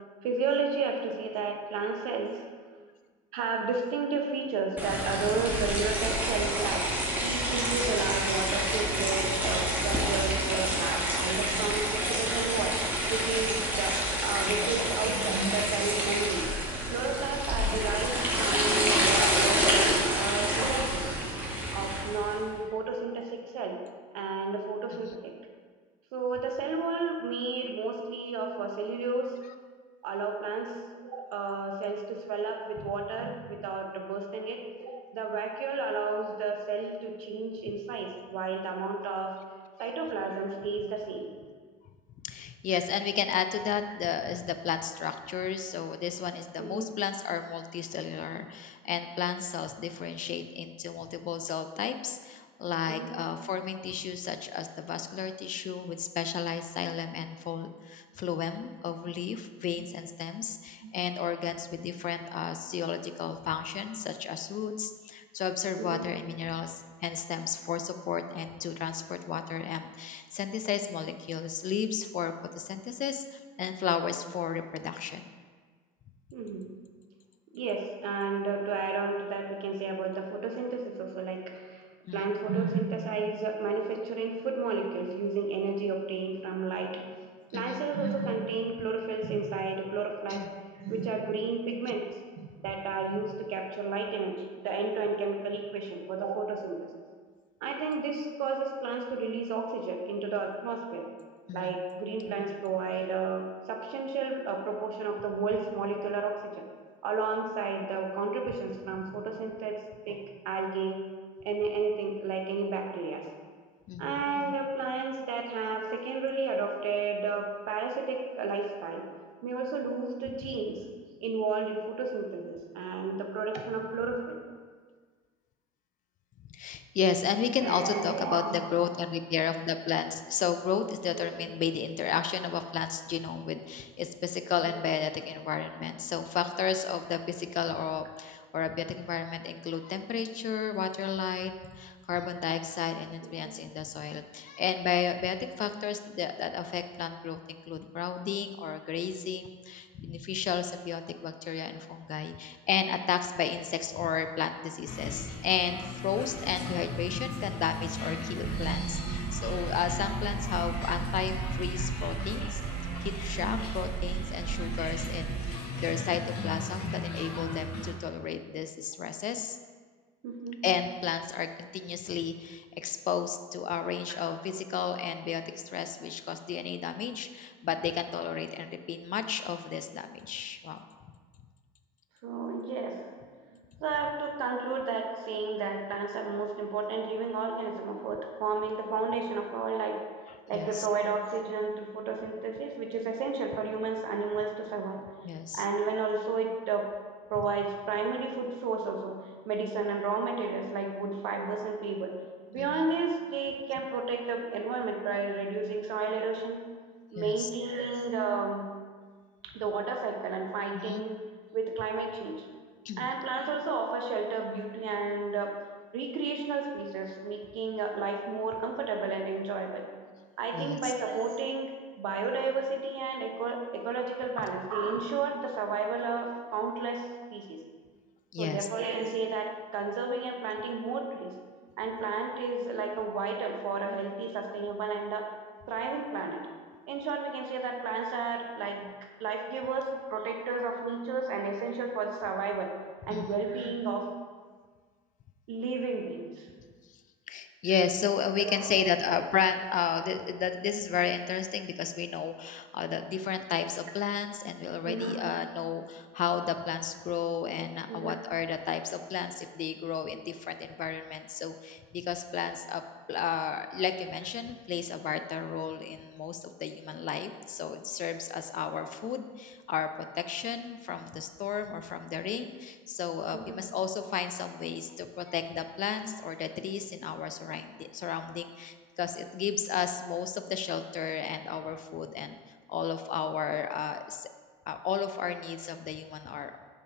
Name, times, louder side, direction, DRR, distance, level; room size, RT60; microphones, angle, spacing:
voice 1, 0.2-2.5 3.3-6.9 7.2-16.5 16.9-21.1 21.3-21.4 21.7-23.8 24.1-25.3 26.1-29.3 30.0-30.8 31.0-39.4 39.8-41.3 46.6-46.9 52.9-53.1 60.8-60.9 65.8-66.1 76.3-76.7 77.5-87.3 87.5-90.4 90.7-92.1 92.4-96.9 97.6-101.1 101.5-106.6 107.0-109.8 110.1-111.0 111.4-113.2 114.0-119.1 119.4-120.9 121.2-124.4 127.6-128.9 131.1-131.2 134.6-134.7 143.2-143.5 170.2-170.6 182.2-183.1 183.5-190.0 190.5-195.0 195.5-196.9 197.3-199.2 199.4-202.1 202.5-206.6 207.1-208.7 209.5-211.1 211.5-212.5 213.0-215.5 215.9-219.8 220.4-221.7 222.0-227.6 228.4-231.3 231.8-235.3 235.7-236.4 236.9-238.9 239.2-242.7 243.1-244.1 245.5-246.5 247.7-247.8 248.4-248.8 254.8-255.2 257.9-258.1 273.3-273.6, right 4 dB, 70° right, 4 dB, 1.1 m, -32 dB
sound 1, 4.8-22.5, equal, 10° right, 1.9 m, -28 dB
voice 2, 14.5-14.8 25.0-25.2 42.2-66.7 67.0-75.3 82.1-82.3 87.5-87.8 90.3-90.6 101.5-101.7 113.9-114.2 126.5-162.6 163.0-169.6 170.6-180.8 190.5-190.9 195.2-195.6 202.6-202.7 207.2-207.5 210.7-211.0 212.8-213.1 220.5-220.9 228.3-228.7 243.1-243.3 247.3-262.8 263.1-269.9 270.1-282.4 282.7-284.3 284.7-286.5, left 9 dB, 40° left, 10 dB, 0.5 m, -33 dB
sound 2, 154.9-167.9, left 3 dB, 85° left, 1.0 m, -37 dB
sound 3, 158.4-165.6, right 10 dB, 40° right, 0.4 m, -35 dB
6.3 x 5.4 x 4.7 m, 1.5 s
hypercardioid pair, 65°, 20 cm